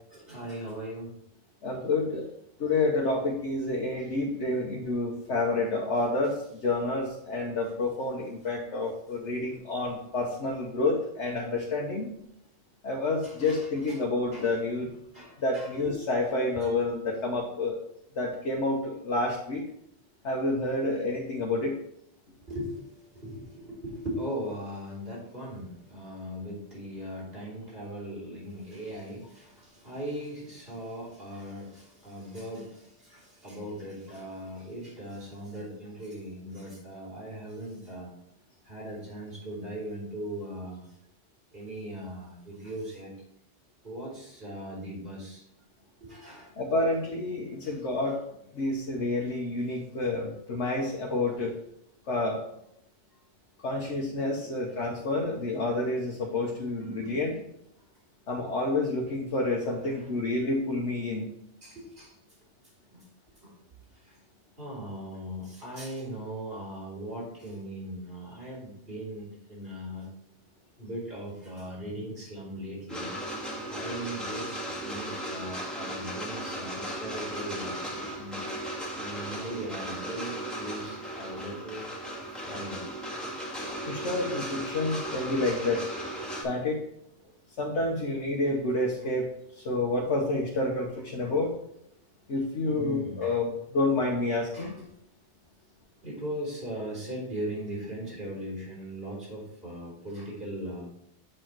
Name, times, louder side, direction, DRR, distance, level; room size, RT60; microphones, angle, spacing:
voice 1, 0.1-1.1 13.2-14.0 14.3-14.5 14.8-16.0 16.6-16.7 22.4-38.1 38.7-40.8 41.5-43.1 43.8-45.4 46.0-46.5 47.6-47.8 54.2-54.6 56.8-57.2 59.9-60.0 61.6-62.1 62.9-63.1 63.4-63.5 64.1-64.2 64.6-70.1 70.8-73.1 73.7-78.4 78.9-81.9 82.3-82.8 85.1-85.2 87.2-87.3 91.2-91.3 92.6-93.4 94.5-94.7 96.0-100.9, right 1 dB, 55° right, -5 dB, 3.7 m, -39 dB
voice 2, 1.6-2.3 2.6-12.1 12.8-14.9 15.4-17.8 18.2-19.6 20.2-21.7 46.6-48.2 48.5-51.5 52.1-52.4 53.6-57.4 58.3-61.3 83.9-85.8 86.4-86.8 87.6-89.2 89.6-91.5 92.3-94.7, left 2 dB, 80° left, -2 dB, 1.3 m, -29 dB
sound 1, 72.9-86.4, right 1 dB, ahead, 1.5 m, -36 dB
7.7 x 4.5 x 4.5 m, 0.75 s
omnidirectional pair, 1.2 m